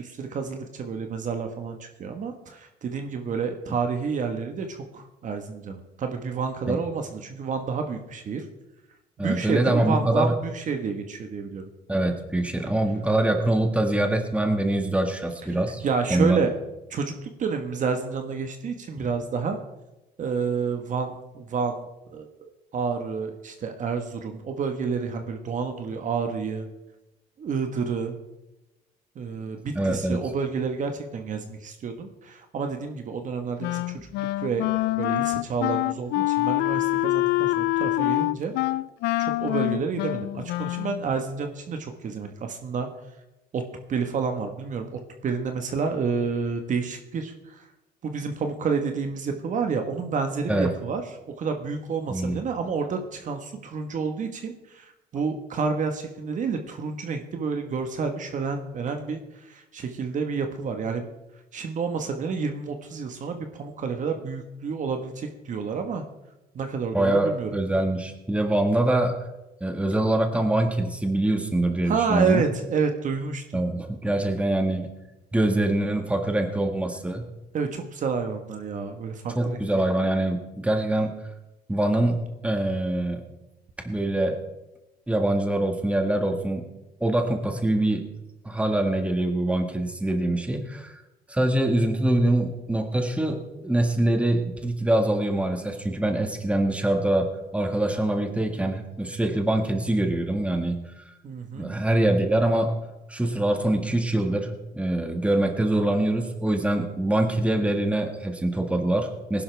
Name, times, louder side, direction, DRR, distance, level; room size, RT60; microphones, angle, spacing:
voice 1, 0.0-8.4 9.2-11.7 15.8-16.5 16.9-19.6 20.2-26.7 27.4-28.2 29.1-34.1 34.4-38.5 39.2-42.9 43.5-43.6 43.9-47.7 48.0-51.0 51.4-61.1 61.5-66.0 66.5-67.6 71.8-73.4 77.5-79.6 101.2-101.7, right 5 dB, 50° right, 6 dB, 1.4 m, -29 dB
voice 2, 9.2-10.3 11.9-15.8 16.1-16.5 19.0-19.1 29.8-30.2 50.5-50.7 52.1-52.4 66.9-69.1 69.6-72.4 73.5-74.9 75.3-77.3 79.4-81.1 81.7-83.2 83.8-84.4 85.1-86.6 87.0-88.0 88.4-91.0 91.3-93.4 93.6-97.3 97.5-100.8 101.6-102.7 103.1-109.4, right 1 dB, 5° right, 4 dB, 1.7 m, -24 dB
Wind instrument woodwind instrument, 33.6-41.1, left 18 dB, 85° left, 0.4 m, -25 dB
19.0 x 11.5 x 3.4 m, 1.0 s
cardioid pair, 110°, 17 cm